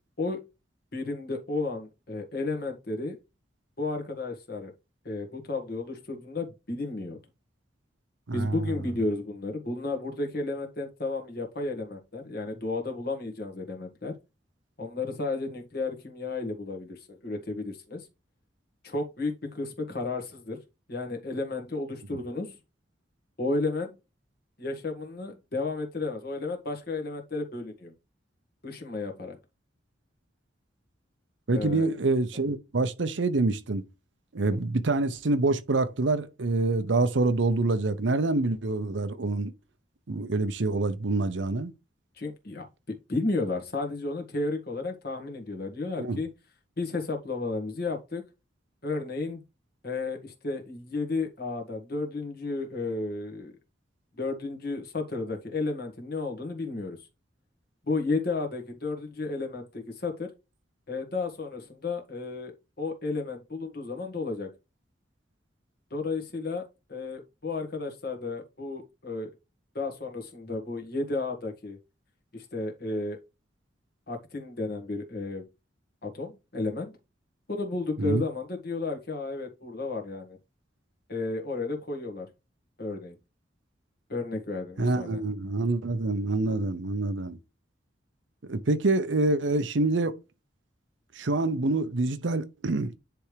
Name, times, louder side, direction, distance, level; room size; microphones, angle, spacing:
voice 1, 0.9-3.2 3.8-4.7 5.0-7.2 8.3-14.1 14.8-18.1 18.8-20.6 20.9-22.6 23.4-23.9 24.6-27.9 28.6-29.4 31.5-31.9 42.2-42.7 43.1-46.3 46.8-48.2 48.8-49.4 49.8-53.5 54.2-57.1 57.9-60.3 60.9-62.5 62.8-64.5 65.9-69.3 69.7-71.8 72.3-73.2 74.1-75.5 76.0-77.0 77.5-80.4 81.1-82.3 82.8-83.2 84.1-85.2, left 3 dB, 55° left, 1.9 m, -33 dB
voice 2, 8.3-8.7 31.5-33.8 34.3-39.5 40.1-41.7 46.0-46.2 78.0-78.2 84.8-87.4 88.4-90.1 91.2-93.0, right 2 dB, 80° right, 0.7 m, -26 dB
10.0 x 3.5 x 3.3 m
head